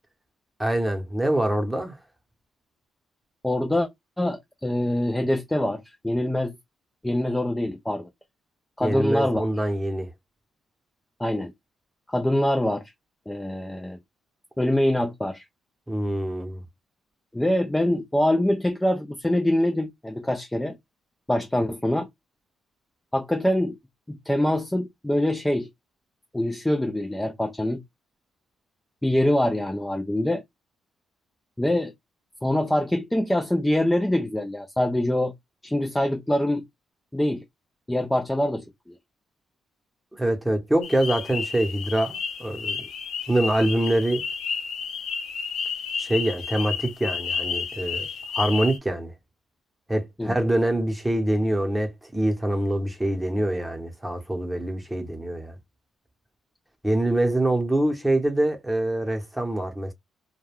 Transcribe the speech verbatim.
Aynen. Ne var orada? Orada e, Hedefte var. Yenilmez Yenilmez orada değil, pardon. Kadınlar Yenilmez ondan var. yeni. Aynen. Kadınlar var. E, Ölüme İnat var. Hmm. Ve ben o albümü tekrar bu sene dinledim e, birkaç kere. Baştan sona. Hakikaten teması böyle şey, uyuşuyor birbiriyle her parçanın. Bir yeri var yani o albümde. Ve sonra fark ettim ki aslında diğerleri de güzel ya. Sadece o şimdi saydıklarım değil. Diğer parçalar da çok güzel. Evet evet. Yok ya zaten şey Hidra'nın albümleri şey yani tematik yani hani e, harmonik yani. Hep Hı hı. her dönem bir şey deniyor. Net, iyi tanımlı bir şey deniyor yani. Sağ solu belli bir şey deniyor yani. Yenilmez'in olduğu şeyde de e, ressam var.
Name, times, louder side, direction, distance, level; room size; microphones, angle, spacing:
voice 1, 0.6-2.0 8.8-10.1 15.9-16.6 40.1-42.9 43.3-44.2 46.0-48.1 48.3-49.1 49.9-55.6 56.8-59.9, right 1 dB, 10° right, 0.9 m, -25 dB
voice 2, 3.4-3.9 4.2-6.6 7.0-8.1 8.8-9.4 11.2-11.5 12.1-12.9 13.3-14.0 14.6-15.4 17.3-20.8 21.3-22.1 23.1-23.8 24.1-25.7 26.3-27.8 29.0-30.4 31.6-31.9 32.4-35.3 35.6-36.7 37.1-37.4 37.9-38.9 50.2-50.4, left 1 dB, 10° left, 0.3 m, -24 dB
sound 1, 40.8-48.8, left 6 dB, 70° left, 0.7 m, -31 dB
2.3 x 2.2 x 3.4 m
cardioid pair, 90°, 0 cm